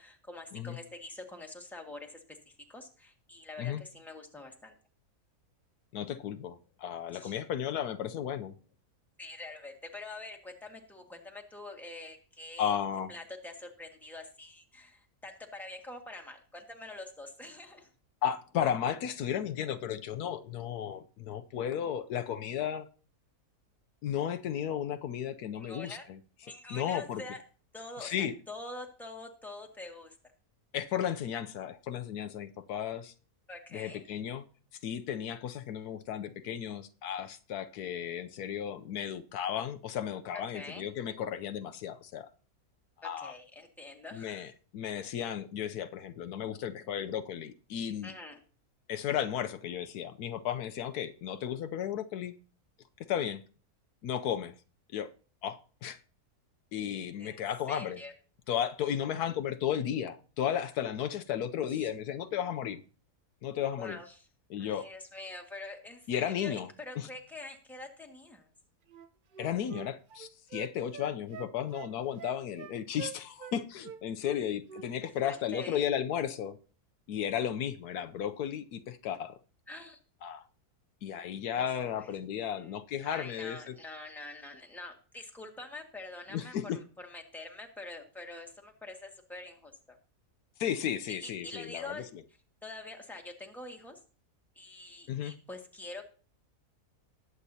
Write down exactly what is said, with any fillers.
como así con Ujú, este guiso, con esos sabores específicos, y la verdad que ujú. sí me gustó bastante. No te culpo. Ah, la comida española me parece buena. Sí, realmente. Pero a ver, cuéntame tú, cuéntame tú, eh, qué qué Ah, plato te ha sorprendido así, tanto para bien como para mal. Cuéntamelo los dos. ah, para mal te estuviera mintiendo, pero yo no, no, no puedo. La comida, no he tenido una comida que no me ¿Ninguna? guste. So- No, Ninguna, o sea, porque todo, o sea, sí, todo, todo, todo te gusta. es por la enseñanza, es por la enseñanza. Mis papás, desde Okey. pequeño, sí tenía cosas que no me gustaban de pequeños, hasta que en serio me educaban, o sea, me educaban en el Okey, sentido que me corregían demasiado. O sea, okey, entiendo. me, me decían, yo decía, por ejemplo, no me gusta el pescado y el brócoli, y Ujú, eso era almuerzo que yo decía. Mis papás me decían, ok, no te gusta el pescado y el brócoli, está bien, no comes. Y yo, ah, y me ¿en quedaba con hambre. serio? Toda- to- y no me dejaban comer todo el día, toda la- hasta la noche, hasta el otro día. Y me decían, no te vas a morir, no te vas a morir. Guau. Y Ay, yo, Dios mío, pero ¿en y era serio? ¿Y niño, pero qué qué a qué edad tenías? era niño, era siete, ocho años. Mis papás no, no aguantaban el, el chiste, en serio. Y tenía que esperar hasta el otro día Okey. el almuerzo. Y era lo mismo, era brócoli y pescado. Ah, y ahí ¿En ya serio? aprendí a no quejarme Ay, de no, ese. no, no, no, no, no. Discúlpame, perdóname por por meterme, pero pero esto me parece súper injusto. Sí, sí, sí, Y sí, y y lo sí, la digo verdad que sí. todavía, o sea, yo tengo hijos y Ujú, y, pues, quiero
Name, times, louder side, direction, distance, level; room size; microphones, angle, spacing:
voice 1, 0.0-4.7 7.1-7.4 9.2-12.8 13.1-17.9 25.5-26.0 26.4-27.4 27.7-30.2 33.5-34.0 40.3-40.9 43.0-44.5 48.0-48.4 57.2-57.4 57.7-58.1 61.7-61.9 63.8-64.3 64.6-68.5 75.2-75.9 79.7-80.0 81.6-81.7 81.9-82.1 82.4-82.8 83.1-90.0 91.1-92.1 92.6-94.0 94.5-96.0, left 2 dB, ahead, 1.6 m, -45 dB
voice 2, 5.9-8.5 12.6-13.1 18.2-22.9 24.0-26.2 26.7-27.2 28.0-28.4 30.7-33.1 33.7-34.4 34.8-42.3 43.0-43.3 44.1-48.1 48.9-52.3 53.1-53.4 54.0-54.5 54.9-55.1 55.4-56.0 56.7-58.0 58.5-62.8 63.4-64.0 64.5-64.9 66.1-66.7 67.0-67.1 69.4-76.6 77.1-79.4 80.2-80.4 81.0-83.7 86.3-86.8 90.6-92.2 95.1-95.3, left 9 dB, 80° left, 1.2 m, -34 dB
Wind instrument woodwind instrument, 68.9-73.6 73.8-74.9 75.1-75.3, right 8 dB, 65° right, 0.5 m, -45 dB
19.5 x 8.1 x 2.8 m
omnidirectional pair, 1.6 m